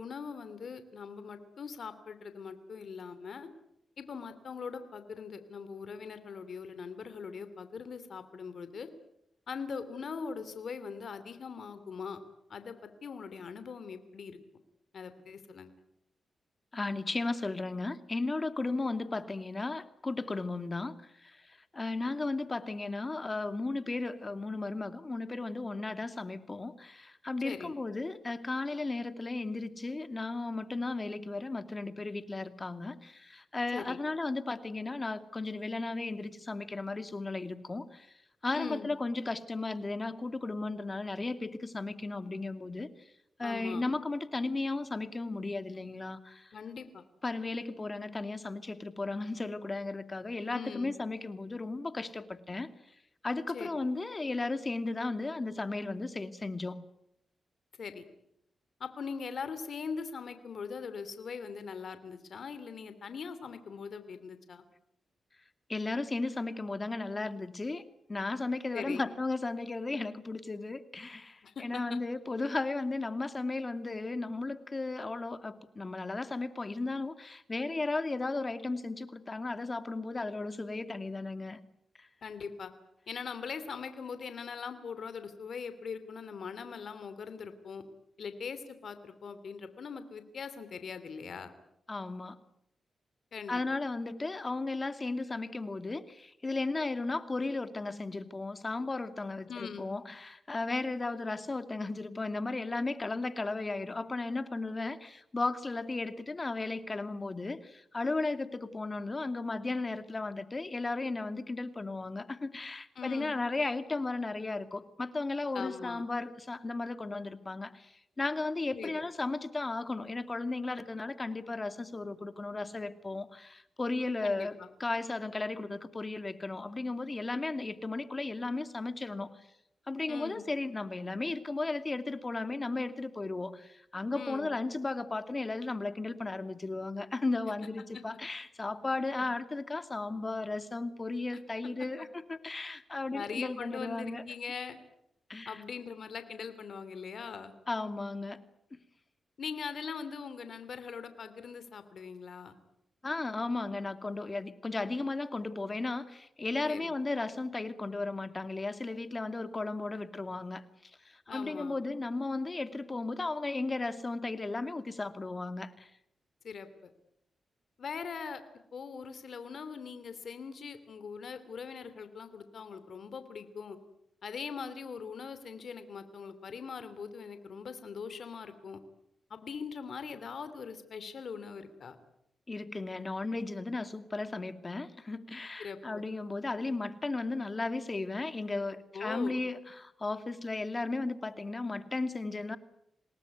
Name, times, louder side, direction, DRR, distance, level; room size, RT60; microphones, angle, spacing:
voice 1, 0.0-3.5 4.0-8.9 9.5-12.2 12.5-14.4 14.9-15.7 27.4-27.7 33.7-34.0 38.5-38.9 43.4-43.8 46.5-47.0 50.5-51.0 53.5-53.9 57.8-58.1 58.8-64.6 68.7-69.0 71.4-72.0 82.2-82.7 83.1-87.8 88.2-91.5 93.3-93.6 99.5-99.9 113.0-113.3 115.5-116.0 118.7-118.9 124.2-124.7 130.1-130.4 134.1-134.5 137.9-138.0 142.0-142.1 143.1-144.8 145.5-147.5 149.4-152.6 156.6-156.9 161.3-161.8 166.4-166.9 167.8-168.4 168.7-173.8 174.2-178.8 179.3-182.0 185.6-186.0 188.9-189.4, left 6 dB, 65° left, 11 dB, 2.9 m, -41 dB
voice 2, 16.7-20.9 21.2-38.1 38.4-42.9 43.4-46.5 47.2-52.7 53.2-56.9 65.7-67.8 68.1-81.6 82.0-82.1 91.9-92.4 93.5-129.3 129.9-144.2 145.3-145.6 147.7-148.4 148.7-148.8 153.0-165.9 182.5-192.6, left 3 dB, 30° left, 10 dB, 2.4 m, -35 dB
27.5 x 19.5 x 9.4 m, 0.79 s
cardioid pair, 70°, 0 cm